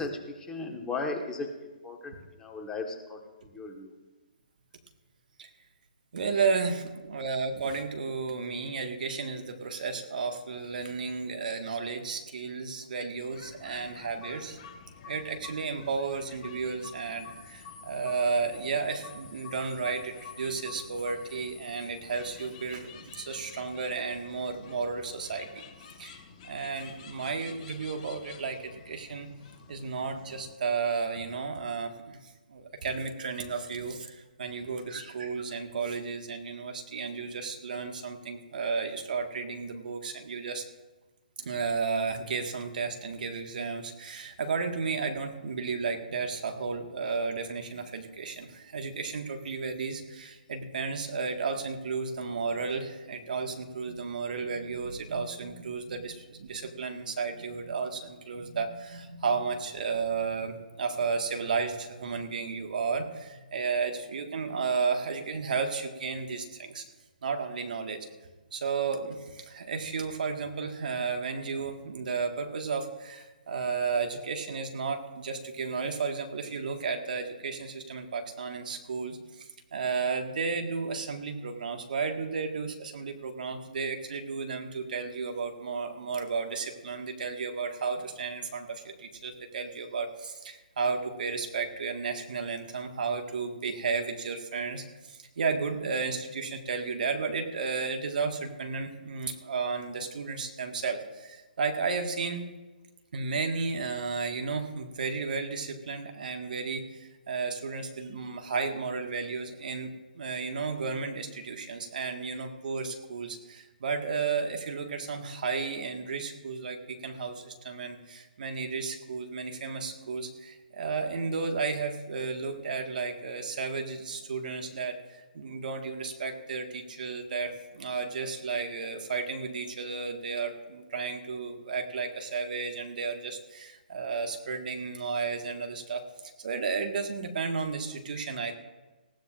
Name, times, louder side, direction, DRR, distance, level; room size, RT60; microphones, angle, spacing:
voice 1, 0.0-3.9, left 3 dB, 10° left, 2 dB, 1.4 m, -36 dB
voice 2, 6.1-14.6 15.1-25.6 26.0-29.3 29.7-40.6 41.4-66.8 67.2-68.1 68.5-102.5 103.1-136.0 136.4-138.5, right 5 dB, 60° right, 4 dB, 1.6 m, -33 dB
sound 1, 13.3-30.5, left 6 dB, 35° left, 1.3 m, -49 dB
19.5 x 15.5 x 2.5 m, 1.2 s
figure-of-eight pair, 135°, 5 cm